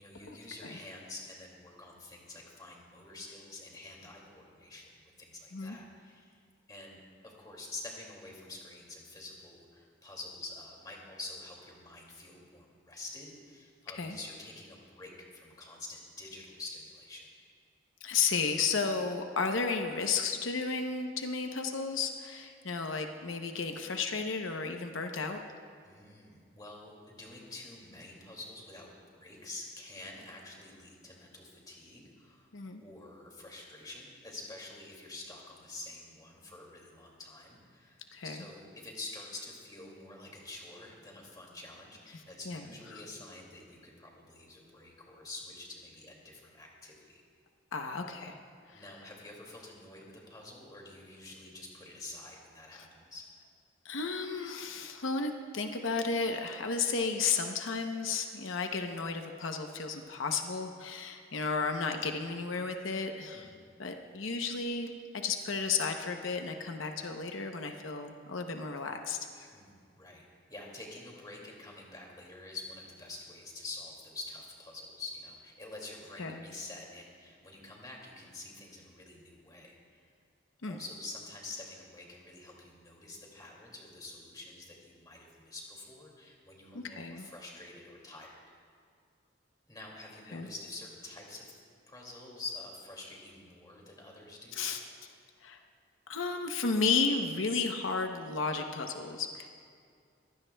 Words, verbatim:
You know, you use your hands and then work on things like fine motor skills and hand-eye coordination with things like Mhm. that. And of course, stepping away from screens and physical puzzles uh, might also help your mind feel more rested uh, Okay. because you're taking a break from constant digital stimulation. I see. So, are there any risks to doing too many puzzles? You know, like maybe getting frustrated or even burnt out? Mm, well, doing too many puzzles without breaks can actually lead to mental fatigue Mhm. or frustration, especially if you're stuck on the same one for a really long time. Okay. So, if it starts to feel more like a chore than a fun challenge, that's Yeah. usually a sign that you could probably use a break or switch to maybe a different activity. Ah, okay. Now, have you ever felt annoyed with a puzzle, or do you usually just put it aside when that happens? Um, well, when I think about it, I would say sometimes, you know, I get annoyed if a puzzle feels impossible, you know, or I'm not getting anywhere with it. Hmm. But usually I just put it aside for a bit and I come back to it later when I feel a little bit more relaxed. Mm, right. Yeah, taking a break and coming back later is one of the best ways to solve those tough puzzles, you know. It lets your brain Okay. reset, and when you come back, you can see things in a really new way. Hmm. Also, sometimes stepping away can really help you notice the patterns or the solutions that you might have missed before when you were more Okay. frustrated or tired. Now, have you Okay. noticed if certain types of puzzles uh, frustrate you more than others do? Um, for me, really hard logic puzzles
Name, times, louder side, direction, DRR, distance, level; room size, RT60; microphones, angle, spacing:
voice 1, 0.0-4.9 5.2-6.4 6.7-17.3 25.8-28.9 29.1-32.5 32.8-47.2 48.7-53.2 63.3-63.6 69.5-70.2 70.5-80.1 80.7-88.4 89.7-91.5 91.9-94.6, left 2 dB, 20° left, -2 dB, 2.3 m, -47 dB
voice 2, 18.0-25.4 32.5-32.8 38.1-38.4 42.5-42.6 42.9-43.0 47.7-48.4 48.7-48.8 52.7-52.8 53.8-63.5 63.8-65.0 65.2-69.5 76.2-76.4 80.6-80.8 86.7-87.3 90.3-90.5 94.5-94.8 95.4-95.6 96.1-99.5, left 4 dB, 85° left, 5 dB, 0.8 m, -33 dB
22.5 x 16.5 x 2.3 m, 2.3 s
head